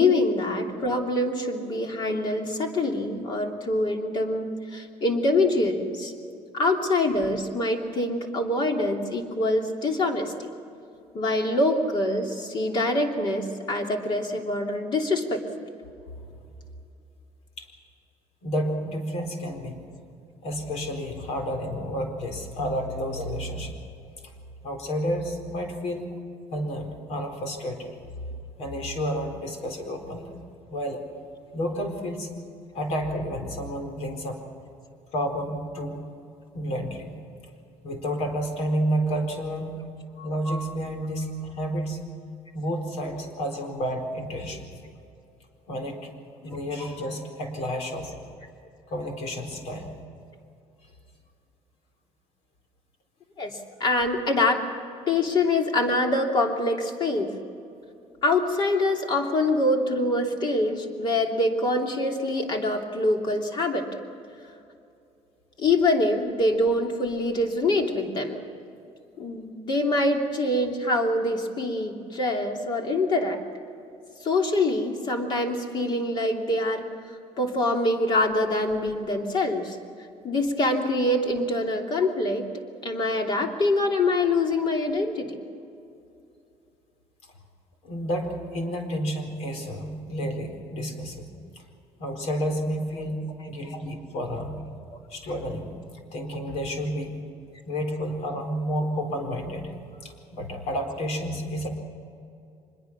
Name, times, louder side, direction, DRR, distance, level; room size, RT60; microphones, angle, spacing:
voice 1, 0.0-6.1 6.5-10.5 11.1-15.4 40.2-40.3 46.4-46.6 53.4-54.6 55.1-57.3 58.2-63.9 65.6-68.4 69.2-73.4 74.2-76.9 77.4-79.8 80.2-82.5 82.8-85.4 93.6-93.8, left 2 dB, 40° left, 2 dB, 3.0 m, -25 dB
voice 2, 18.4-19.8 20.4-23.8 24.6-26.0 26.5-27.9 28.6-30.3 30.7-31.0 31.5-32.3 32.7-34.4 35.1-36.0 36.5-37.2 37.8-39.8 40.2-42.0 42.5-44.8 45.7-46.1 46.4-48.1 48.9-49.9 87.8-91.3 92.0-94.6 95.1-95.7 96.1-97.2 97.7-99.7 100.0-101.7, equal, 65° left, 4 dB, 4.4 m, -30 dB
25.5 x 21.5 x 6.1 m, 2.6 s
cardioid pair, 150°, 12 cm